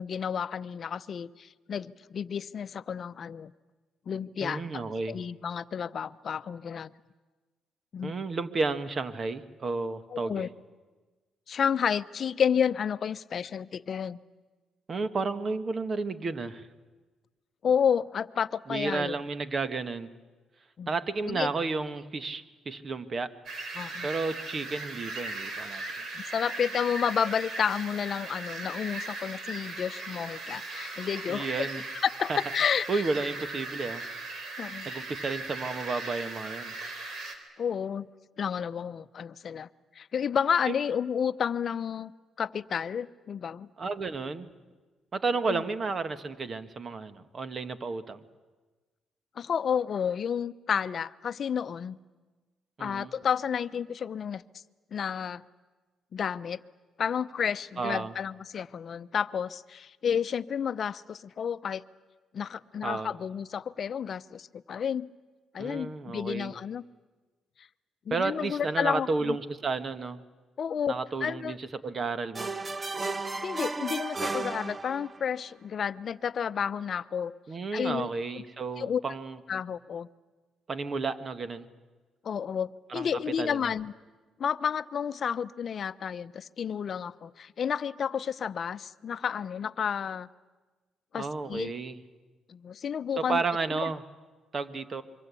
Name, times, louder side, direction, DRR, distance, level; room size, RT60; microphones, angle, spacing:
voice 1, 0.0-3.5 4.1-4.8 5.1-6.9 7.9-8.1 10.1-10.5 11.5-14.2 17.6-19.2 20.8-20.9 21.2-21.5 23.7-24.1 26.1-31.7 32.0-33.0 34.6-34.9 37.6-38.1 38.4-39.7 40.0-42.1 42.4-43.7 45.5-45.6 49.4-52.0 52.8-54.4 54.9-55.4 56.1-56.6 57.0-61.8 62.3-65.1 65.5-66.8 68.1-69.4 70.6-71.6 73.4-77.3 77.7-78.1 78.3-78.4 78.8-79.0 79.5-80.1 82.2-83.9 84.4-90.3 91.1-91.7 92.5-93.4 93.7-93.9, left 7 dB, 55° left, 13 dB, 0.7 m, -31 dB
voice 2, 4.4-5.2 8.0-10.5 14.9-16.7 18.7-20.1 20.9-23.3 24.0-25.8 31.3-31.8 32.3-32.4 32.9-34.0 34.8-36.7 40.7-40.8 43.8-44.5 45.1-48.2 52.8-53.1 57.8-58.1 62.8-63.1 65.6-66.5 68.1-70.2 70.9-72.5 77.5-79.4 80.7-81.7 82.9-83.1 83.4-83.7 91.1-92.0 93.2-94.0 94.5-95.0, right 4 dB, 40° right, 11 dB, 1.5 m, -32 dB
sound 1, 23.5-37.4, right 2 dB, 65° right, 3.7 m, -38 dB
sound 2, 72.3-75.3, right 3 dB, 25° right, 0.7 m, -34 dB
26.0 x 23.5 x 8.4 m, 1.3 s
cardioid pair, 90°, 0 cm